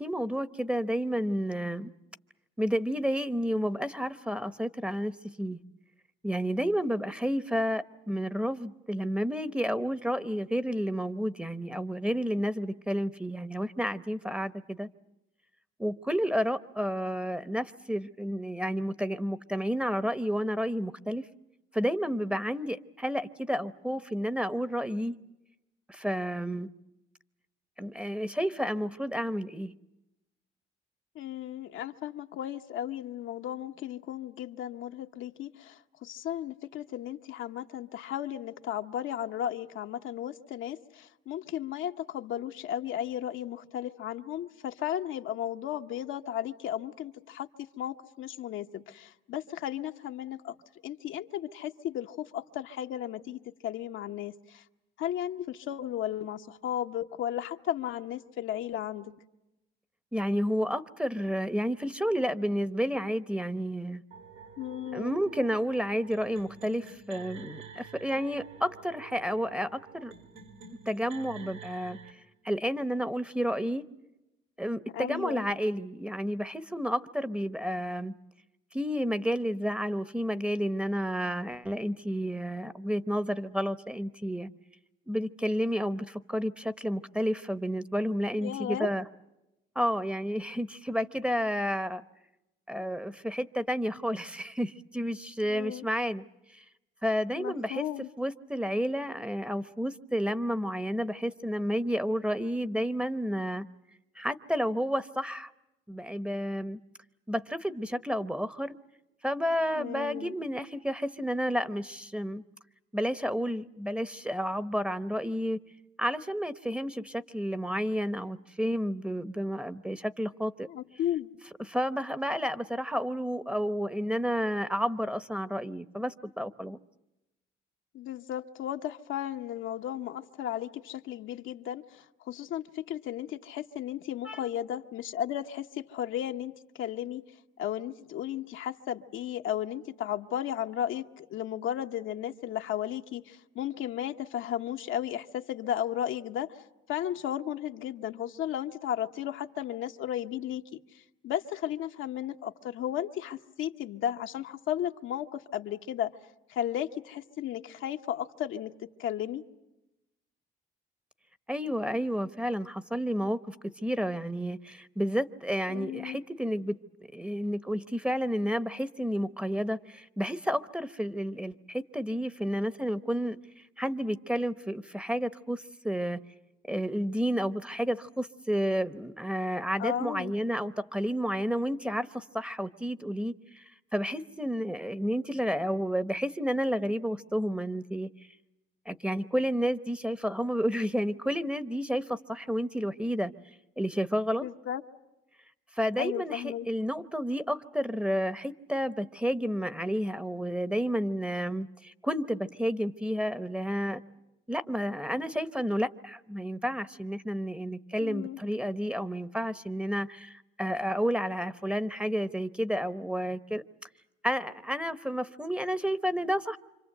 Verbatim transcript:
في موضوع كده دايمًا مض بيضايقني وما بابقاش عارفة أسيطر على نفسي فيه، يعني دايمًا بابقى خايفة من الرفض لمّا باجي أقول رأي غير اللي موجود يعني أو غير اللي الناس بتتكلم فيه، يعني لو إحنا قاعدين في قعدة كده وكل الآراء آه، نفس ال إن يعني متج مجتمعين على رأي وأنا رأيي مختلف، فدايمًا بيبقى عندي قلق كده أو خوف إن أنا أقول رأيي، فآمم، آآ، شايفة المفروض أعمل إيه؟ إمم، أنا فاهمة كويس أوي إن الموضوع ممكن يكون جدًا مُرهق ليكِ، خصوصًا إن فكرة إن أنتِ عامةً تحاولي إنِّك تعبّري عن رأيِك عامةً وسط ناس ممكن ما يتقبّلوش أوي أي رأي مختلف عنهم، ففعلًا هيبقى موضوع بيضغط عليكِ أو ممكن تتحطّي في موقف مش مناسب. بس خلّيني أفهم منِّك أكتر، أنتِ إمتى بتحسّي بالخوف أكتر حاجة لمّا تيجي تتكلّمي مع الناس؟ هل يعني في الشغل والّا مع صحابِك والّا حتى مع الناس في العيلة عندِك؟ يعني هو أكتر يعني في الشغل لأ، بالنسبة لي عادي يعني إمم. ممكن أقول عادي رأي مختلف آمم، ف يعني أكتر ح أو أكتر تجمُّع بابقى قلقانة إن أنا أقول فيه رأيي، آمم، التجمُّع أيوه. العائلي، يعني باحس إنه أكتر بيبقى في مجال للزعل وفي مجال إن أنا لأ أنتِ وجهة نظرِك غلط، لأ أنتِ بتتكلمي أو بتفكّري بشكل مختلف، فبالنسبة لهم لأ أنتِ ياه! كده آه، يعني أنتِ تبقى كده آآ في حتّة تانية خالص أنتِ مش مش إمم، معانا، فدايمًا باحس مفهوم. في وسط العيلة آآ أو في وسط لمّة معيّنة باحس إن أمّا آجي أقول رأيي دايمًا آه، حتى لو هو الصح ب ب باترفض بشكل أو بآخر، فب باجيب إمم، من الآخر كده أحس إن أنا لأ مش بلاش أقول، بلاش أعبّر عن رأيي علشان ما يتفهمش بشكل معيّن أو يتفهم ب بم بشكل خاطئ. أكيد. ف فبخ باقلق بصراحة أقوله أو إن أنا أعبّر أصلًا عن رأيي، فباسكت بقى وخلاص. بالضبط، واضح فعلًا إن الموضوع مأثّر عليكِ بشكل كبير جدًا، خصوصًا فكرة إن أنتِ تحسّي إن أنتِ مُقيّدة، مش قادرة تحسّي بحرية إن أنتِ تتكلّمي أو إن أنتِ تقولي أنتِ حاسة بإيه، أو إن أنتِ تعبّري عن رأيِك لمجرد إن الناس اللي حواليكِ ممكن ما يتفهّموش أوي إحساسِك ده أو رأيِك ده، فعلًا شعور مرهق جدًا، خصوصًا لو أنتِ اتعرّضتِ له حتى من ناس قريبين ليكِ. بس خلّيني أفهم منِّك أكتر، هو أنتِ حسّيتِ بده عشان حصل لِك موقف قبل كده خلّاكِ تحسّي إنِّك خايفة أكتر إنِّك تتكلّمي؟ أيوه، أيوه فعلًا حصل لي مواقف كتيرة يعني بالذات يعني إمم، حتّة إنِّك بت إنِّك قُلتِ فعلًا إن أنا باحس إنّي مُقيّدة، باحس أكتر في ال ال الحتّة دي في إن مثلًا يكون حد بيتكلّم في في حاجة تخُص آآ الدين أو بت حاجة تخُص آآ عادات آه، معيّنة أو تقاليد معيّنة وأنتِ عارفة الصح وتيجي تقوليه، فباحس إن إن أنتِ اللي أو باحس إن أنا اللي غريبة وسطهم، ما أنتِ أك يعني كل الناس دي شايفة هُم بيقولوا لي يعني كل الناس دي شايفة الصح وأنتِ الوحيدة اللي شايفاه غلط، بالضبط، أيوه فدايمًا ح فاهماكِ. النقطة دي أكتر حتّة باتهاجم عليها أو دايمًا آمم، كنت باتهاجم فيها اللي هي لأ، ما أنا شايفة إنه لأ، ما ينفعش إن إحنا ن نتكلّم إمم، بالطريقة دي أو ما ينفعش إننا أ أقول على فلان حاجة زي كده أو كده، أ أنا في مفهومي أنا شايفة إن ده صح.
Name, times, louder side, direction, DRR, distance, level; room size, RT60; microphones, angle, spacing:
voice 1, 0.0-1.9 2.6-5.6 6.2-14.9 15.8-21.3 21.7-25.2 25.9-26.7 27.8-29.7 60.1-64.0 64.9-70.1 70.7-72.0 72.4-73.8 74.6-78.2 78.7-84.5 85.1-89.1 89.7-92.0 92.7-96.2 96.5-96.6 97.0-97.9 98.2-103.7 104.2-105.5 105.9-106.8 107.3-108.7 109.2-112.4 112.9-115.6 116.0-120.7 121.7-126.8 134.2-134.4 161.5-166.8 167.1-176.2 176.7-183.6 183.9-188.1 188.9-193.3 193.8-194.5 195.8-204.0 204.5-213.6 214.2-216.6, equal, 5° right, 14 dB, 0.9 m, -31 dB
voice 2, 31.1-47.5 47.8-50.5 50.8-54.6 55.0-59.1 64.6-65.1 74.9-75.5 88.4-88.9 95.4-95.9 97.4-98.1 109.7-110.3 120.7-121.3 127.9-131.8 132.3-136.5 136.8-137.2 137.6-146.5 146.9-150.6 151.2-156.1 156.5-158.7 159.0-159.4 165.7-166.2 179.8-180.3 194.4-194.8 196.0-196.7 208.0-208.4, left 11 dB, 80° left, 5 dB, 1.0 m, -34 dB
sound 1, 64.1-72.1, right 6 dB, 85° right, 3.4 m, -49 dB
27.0 x 25.0 x 7.9 m, 0.94 s
cardioid pair, 90°, 20 cm